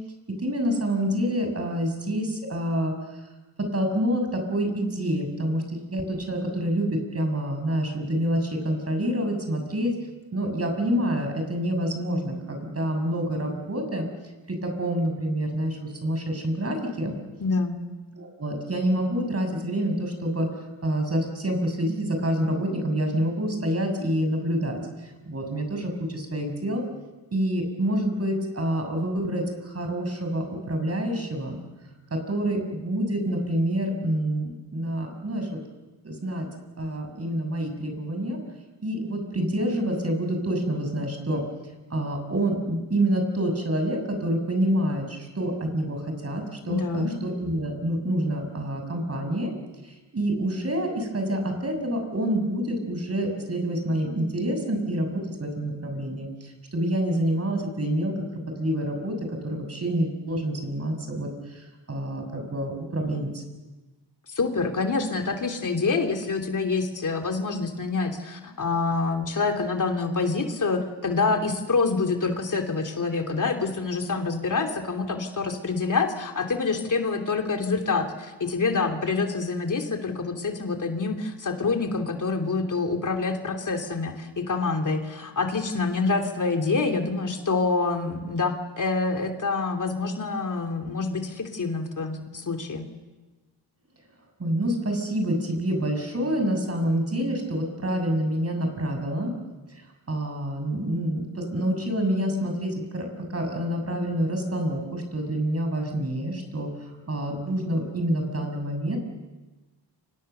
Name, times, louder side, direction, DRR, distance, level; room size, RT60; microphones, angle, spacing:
voice 1, 0.4-3.2 3.7-9.9 10.3-14.1 14.5-17.2 18.1-26.8 27.3-31.6 32.3-35.6 36.0-36.5 36.8-38.4 38.8-41.4 41.9-49.5 49.8-58.1 58.6-63.4 94.4-99.3 100.1-109.0, right 1 dB, 35° right, 5 dB, 6.3 m, -27 dB
voice 2, 17.4-17.8 46.7-47.1 64.3-92.8, left 4 dB, 45° left, 4 dB, 3.0 m, -26 dB
29.5 x 26.0 x 6.9 m, 1.2 s
wide cardioid pair, 115°, 43 cm